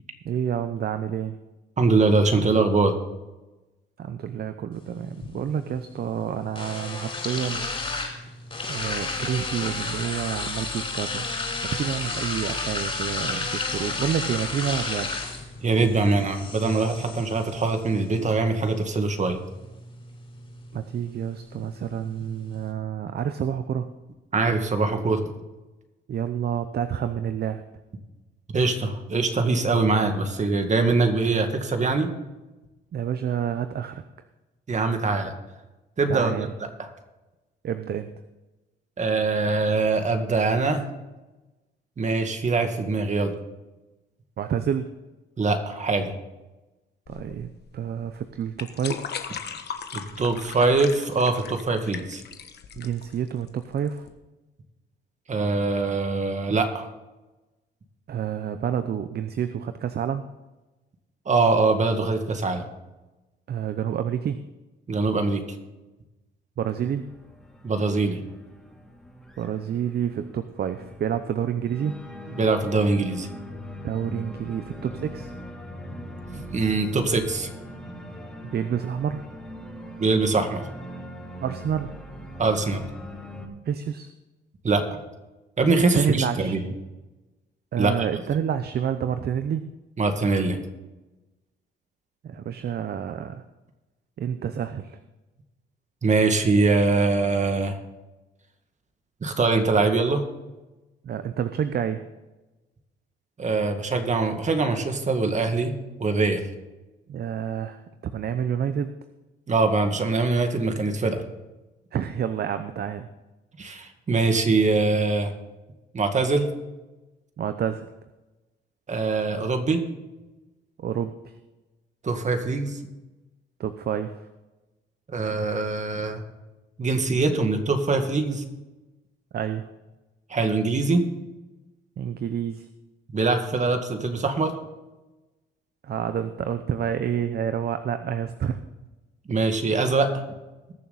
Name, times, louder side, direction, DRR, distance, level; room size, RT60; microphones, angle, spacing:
voice 1, 0.2-1.4 4.0-7.7 8.7-11.4 11.6-15.1 20.7-23.9 26.1-27.6 32.9-34.0 36.1-36.5 37.6-38.1 44.4-44.9 47.1-49.1 52.7-54.1 58.1-60.3 63.5-64.4 66.6-67.1 69.4-72.0 73.8-75.3 78.5-79.2 81.4-81.9 83.7-84.1 85.9-86.5 87.7-89.6 92.2-93.4 94.2-95.0 101.0-102.0 107.1-108.9 111.9-113.1 117.4-117.9 120.8-121.3 123.6-124.2 129.3-129.7 132.0-132.7 135.8-138.6, right 8 dB, 55° right, 10 dB, 0.7 m, -29 dB
voice 2, 1.8-2.9 15.6-19.4 24.3-25.2 28.5-32.1 34.7-35.3 36.0-36.5 36.8-36.9 39.0-40.8 42.0-43.3 45.4-46.1 49.9-52.2 55.3-56.9 61.3-62.6 64.9-65.6 67.6-68.2 72.3-73.3 76.5-77.5 80.0-80.6 82.4-82.8 84.6-84.8 85.6-86.6 87.8-88.2 90.0-90.7 96.0-97.8 99.2-100.2 103.4-105.7 106.0-106.4 109.5-111.2 113.6-115.3 115.9-116.5 118.9-119.8 122.0-122.8 125.1-126.2 126.8-128.4 130.3-131.0 133.1-134.5 139.3-140.1, right 3 dB, 35° right, 6 dB, 1.9 m, -23 dB
sound 1, 4.7-22.7, left 3 dB, 30° left, 4.2 m, -33 dB
sound 2, 47.1-54.1, left 7 dB, 55° left, 1.3 m, -38 dB
Organ, 66.6-83.5, equal, ahead, 3.0 m, -41 dB
20.5 x 7.0 x 4.0 m, 1.1 s
cardioid pair, 90°, 20 cm